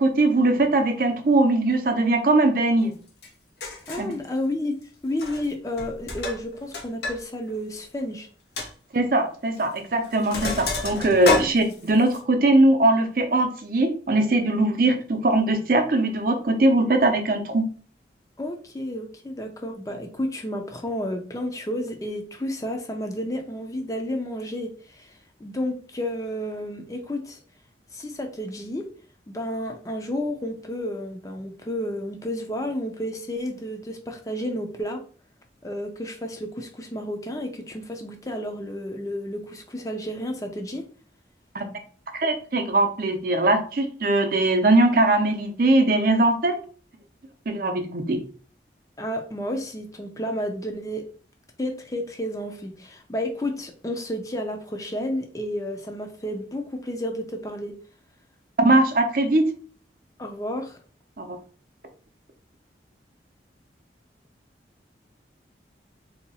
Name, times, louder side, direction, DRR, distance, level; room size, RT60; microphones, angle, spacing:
voice 1, 0.0-2.9 4.0-4.1 8.9-17.6 41.5-41.6 42.1-46.6 47.5-48.2 58.6-59.5 61.2-61.4, right 2 dB, 50° right, 5 dB, 0.6 m, -21 dB
Sink (filling or washing), 3.2-3.3 3.6-4.1 5.1-5.5 5.8-7.2 7.5-7.6 8.0-8.1 8.6-8.7 9.6-9.8 10.0-12.2, left 3 dB, 70° left, 0.7 m, -29 dB
voice 2, 3.9-4.8 5.0-8.3 11.4-11.5 18.4-27.4 27.9-28.9 29.3-35.0 35.6-40.9 49.0-51.0 51.6-57.8 60.2-60.8, left 1 dB, 20° left, 4 dB, 0.4 m, -31 dB
2.8 x 2.3 x 4.1 m, 0.41 s
head